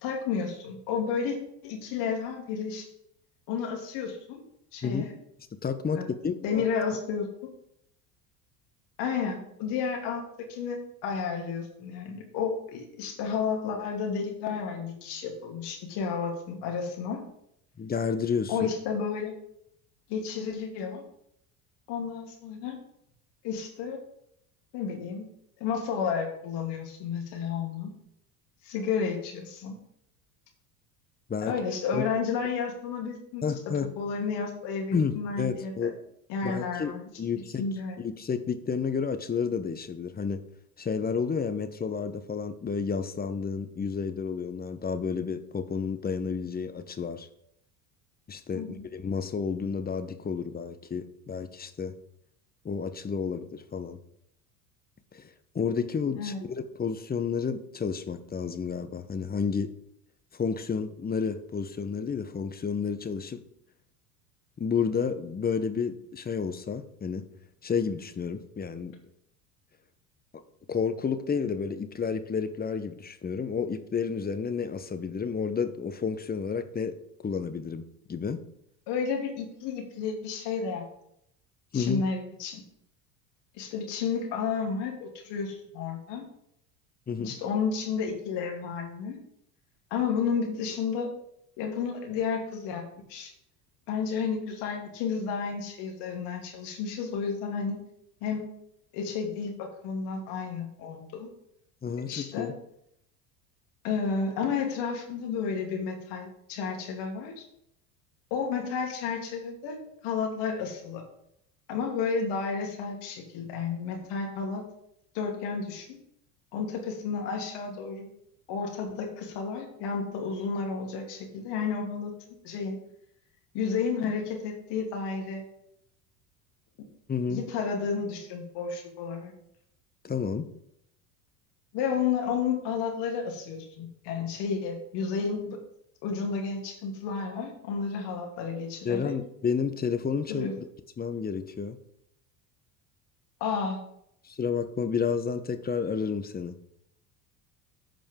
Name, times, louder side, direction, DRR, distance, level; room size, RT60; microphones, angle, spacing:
voice 1, 0.0-1.4 1.6-2.9 3.5-4.4 4.7-5.1 5.9-6.1 6.4-7.3 9.0-17.2 18.5-19.3 20.1-21.0 21.9-22.8 23.4-24.0 24.7-25.2 25.6-27.9 28.6-29.7 31.4-33.4 34.0-35.9 36.3-37.0 37.6-38.0 48.5-48.9 56.2-56.4 78.9-80.8 81.7-82.6 83.6-86.2 87.2-89.2 89.9-91.1 91.6-92.8 93.1-93.3 93.9-97.8 98.2-98.5 98.9-101.3 102.1-102.5 103.8-107.4 108.3-111.0 111.7-114.7 115.1-116.0 116.5-118.1 118.5-122.1 122.4-122.8 123.5-125.4 126.8-126.9 127.3-129.3 131.7-135.6 136.0-139.1 140.3-140.5 143.4-143.8, left 6 dB, 55° left, 2 dB, 2.7 m, -31 dB
voice 2, 5.5-6.7 17.8-18.7 31.3-31.5 31.9-32.0 33.4-33.9 34.9-35.9 36.4-37.7 38.0-40.4 40.8-47.3 48.3-48.7 48.9-51.9 52.6-54.0 55.1-55.3 55.5-59.7 60.3-63.4 64.6-67.3 67.6-69.0 70.3-70.4 70.7-77.0 77.2-77.8 78.1-78.4 81.7-82.0 87.1-87.4 101.8-102.5 127.1-127.4 130.0-130.5 138.8-140.5 141.0-141.8 144.2-146.6, left 6 dB, 20° left, 10 dB, 0.9 m, -31 dB
14.0 x 5.1 x 3.7 m, 0.74 s
hypercardioid pair, 75°, 48 cm